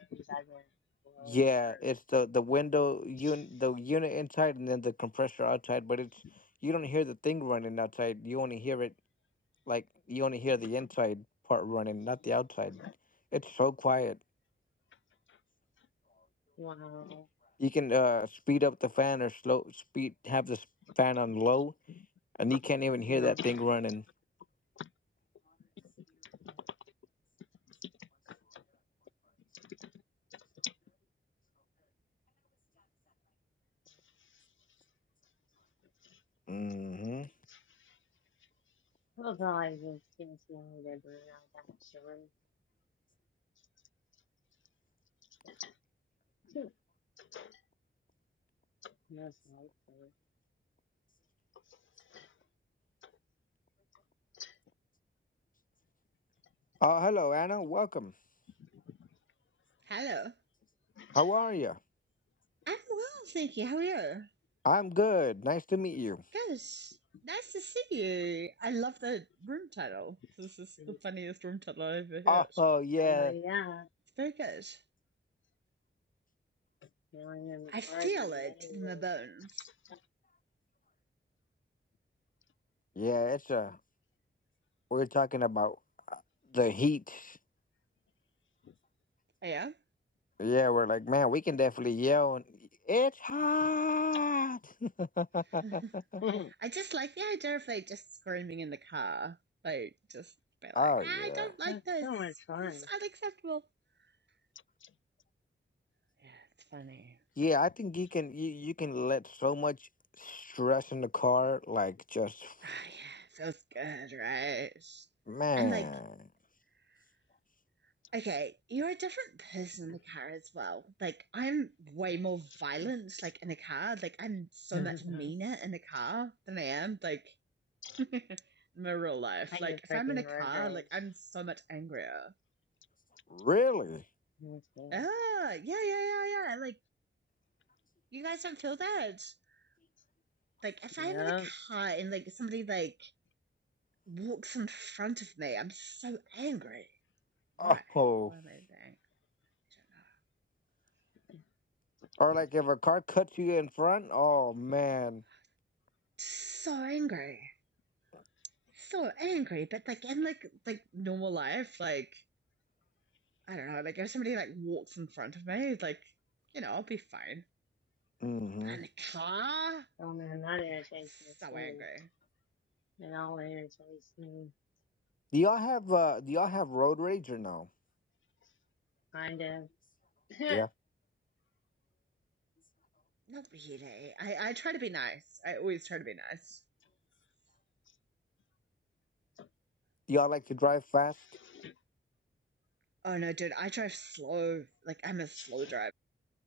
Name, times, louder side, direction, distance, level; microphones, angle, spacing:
voice 1, 0.3-0.6 1.2-1.4 16.6-17.2 23.2-23.3 39.2-41.2 42.0-42.2 45.6-45.7 46.5-46.7 47.3-47.4 49.1-49.3 73.2-73.8 77.1-78.1 96.2-96.5 101.7-102.8 124.7-124.9 127.8-127.9 129.7-130.8 134.4-134.9 141.1-141.4 170.0-171.1 171.5-171.8 173.0-174.5 179.1-179.7 180.4-180.6, left 8 dB, 80° left, 0.6 m, -39 dB
voice 2, 1.2-6.1 6.6-8.9 9.7-9.8 10.1-11.2 11.5-12.8 13.3-14.2 17.6-20.6 21.0-21.7 22.4-24.0 36.5-37.3 56.8-58.1 61.1-61.8 64.6-66.2 72.3-73.3 83.0-83.8 84.9-85.8 86.1-86.2 86.5-87.4 90.4-92.4 92.9-96.4 100.7-101.5 107.4-109.8 110.2-112.5 115.3-116.0 133.3-134.0 147.6-148.3 152.2-155.2 158.1-158.2 168.2-168.8 175.3-177.7 180.5-180.7 190.1-191.1, left 3 dB, 45° left, 4.5 m, -30 dB
voice 3, 59.9-60.3 62.7-64.3 66.3-67.0 67.2-72.4 74.2-74.8 77.7-79.7 89.4-89.8 95.6-95.9 96.3-99.4 99.6-100.3 100.6-102.1 102.6-103.6 106.2-106.5 106.7-107.2 112.6-115.1 115.6-115.9 118.1-127.3 128.0-128.4 128.8-132.3 134.9-136.8 138.1-139.3 140.6-143.1 144.1-146.9 147.6-147.8 148.3-148.9 149.9-150.0 156.2-157.5 158.7-162.2 163.5-166.0 166.5-167.4 168.6-169.9 170.6-172.1 183.3-186.6 193.0-195.9, right 4 dB, 60° right, 8.0 m, -37 dB
wide cardioid pair, 85°, 20 cm